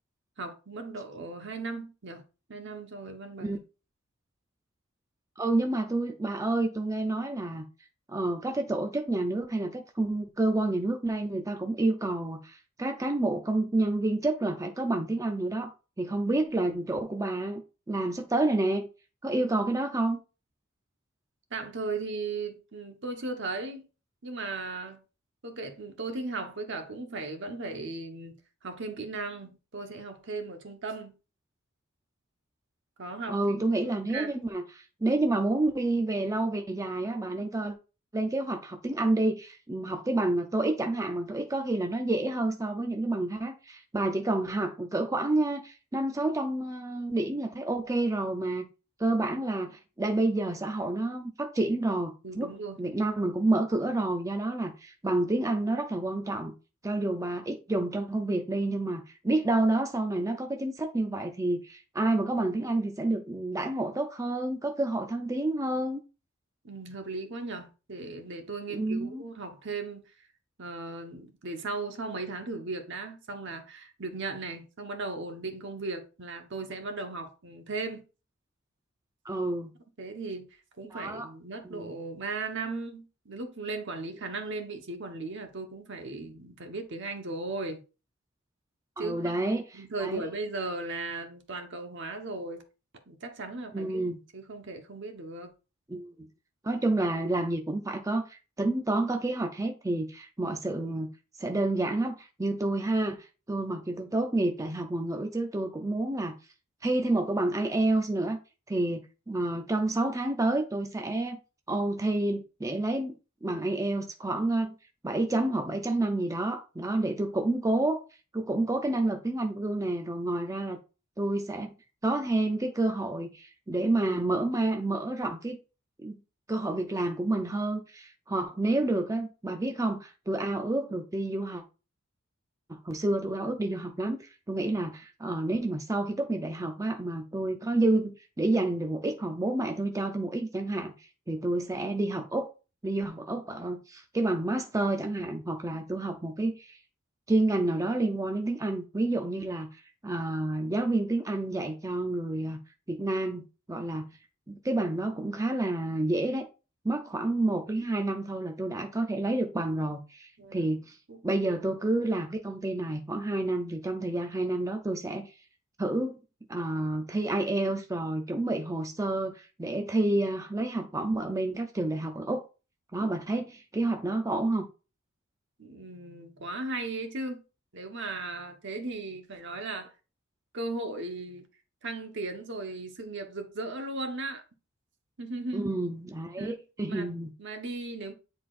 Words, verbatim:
Học mất độ hai năm nhỉ? hai năm cho cái văn bằng. Ừm. Ừ, nhưng mà tôi bà ơi, tôi nghe nói là ờ, các cái tổ chức nhà nước hay là các công- cơ quan nhà nước này người ta cũng yêu cầu các cán bộ công nhân viên chức là phải có bằng tiếng Anh nữa đó. Thì không biết là chỗ của bà làm sắp tới này nè có yêu cầu cái đó không? Tạm thời thì ừ, tôi chưa thấy, nhưng mà tôi kệ, tôi thích học với cả cũng phải vẫn phải học thêm kỹ năng, tôi sẽ học thêm ở trung tâm có học thì. Ừ, tôi nghĩ là nếu như mà nếu như mà muốn đi về lâu về dài á, bà nên coi lên kế hoạch học tiếng Anh đi. Ừ, học cái bằng tô íc chẳng hạn, bằng tô íc có khi là nó dễ hơn so với những cái bằng khác. Bà chỉ cần học cỡ khoảng à, năm sáu trăm à, điểm là thấy ok rồi mà. Cơ bản là đây, bây giờ xã hội nó phát triển rồi, Ừ, nước đúng rồi. Việt Nam mình cũng mở cửa rồi, do đó là bằng tiếng Anh nó rất là quan trọng. Cho dù bà ít dùng trong công việc đi, nhưng mà biết đâu đó sau này nó có cái chính sách như vậy thì ai mà có bằng tiếng Anh thì sẽ được đãi ngộ tốt hơn, có cơ hội thăng tiến hơn. Ừ, hợp lý quá nhở, để để tôi nghiên Ừ. cứu học thêm, ờ, để sau sau mấy tháng thử việc đã xong là được nhận này, xong bắt đầu ổn định công việc là tôi sẽ bắt đầu học thêm. Ừ. Thế thì cũng phải Đó. mất Ừ. độ ba năm, lúc lên quản lý, khả năng lên vị trí quản lý là tôi cũng phải phải biết tiếng Anh rồi, chứ Ừ, không đấy thời buổi đấy. bây giờ là toàn cầu hóa rồi, chắc chắn là phải biết Ừ. chứ không thể không biết được. Ừ. Nói chung là làm gì cũng phải có tính toán, có kế hoạch hết thì mọi sự sẽ đơn giản lắm. Như tôi ha, tôi mặc dù tôi tốt nghiệp đại học ngoại ngữ chứ tôi cũng muốn là thi thêm một cái bằng ai eo nữa. Thì ờ, trong sáu tháng tới tôi sẽ ôn thi để lấy bằng ai eo khoảng ờ, bảy chấm hoặc bảy chấm năm gì đó đó, để tôi củng cố tôi củng cố cái năng lực tiếng Anh của tôi nè. Rồi ngoài ra là tôi sẽ có thêm cái cơ hội để mà mở ma mở rộng cái cơ hội việc làm của mình hơn. Hoặc nếu được á, bà biết không, tôi ao ước được đi du học. Hồi xưa tôi ao ước đi du học lắm. Tôi nghĩ là ờ, nếu như mà sau khi tốt nghiệp đại học á, mà tôi có dư để dành được một ít, hoặc bố mẹ tôi cho tôi một ít chẳng hạn, thì tôi sẽ đi học Úc. Đi du học ở Úc ở cái bằng master chẳng hạn, hoặc là tôi học một cái chuyên ngành nào đó liên quan đến tiếng Anh, ví dụ như là à, giáo viên tiếng Anh dạy cho người à, Việt Nam, gọi là cái bằng đó cũng khá là dễ đấy, mất khoảng một đến hai năm thôi là tôi đã có thể lấy được bằng rồi. Thì bây giờ tôi cứ làm cái công ty này khoảng hai năm, thì trong thời gian hai năm đó tôi sẽ thử à, thi ai eo rồi chuẩn bị hồ sơ để thi à, lấy học bổng ở bên các trường đại học ở Úc. Đó, bà thấy kế hoạch đó có ổn không? Ừm, quá hay ấy chứ, nếu mà thế thì phải nói là cơ hội thăng tiến rồi sự nghiệp rực rỡ luôn á. Ừ, mà đấy. mà mà đi nếu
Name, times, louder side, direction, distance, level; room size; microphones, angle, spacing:
voice 1, 0.4-2.2 2.5-3.6 21.5-23.9 24.2-25.0 25.4-31.2 33.0-34.3 52.2-52.9 66.6-70.1 70.6-78.0 80.0-87.8 89.0-92.6 93.1-95.5 160.4-160.7 161.1-161.2 175.6-177.4 177.7-179.9 180.5-181.5 181.8-184.4 185.2-185.7 186.4-186.6 186.9-187.1 187.4-188.1, right 3 dB, 60° right, 1.1 m, -37 dB
voice 2, 5.4-7.6 8.1-17.6 17.9-18.9 19.2-20.2 33.3-37.8 38.1-48.7 49.0-52.5 52.8-56.5 56.8-66.0 68.7-69.2 79.2-79.7 80.9-81.3 81.6-82.0 89.0-90.2 93.7-94.2 95.9-96.1 96.6-101.1 101.4-106.3 106.8-108.4 108.7-111.4 111.7-114.7 115.0-118.0 118.3-120.8 121.2-121.7 122.0-125.6 126.0-126.2 126.5-131.6 132.7-140.9 141.3-142.5 142.8-146.8 147.3-149.7 150.0-152.6 152.9-154.1 154.5-156.5 156.8-161.0 161.2-165.3 165.8-166.2 166.5-172.4 172.9-174.7 185.5-187.3, right 2 dB, 15° right, 0.6 m, -29 dB
9.6 x 4.2 x 2.5 m
head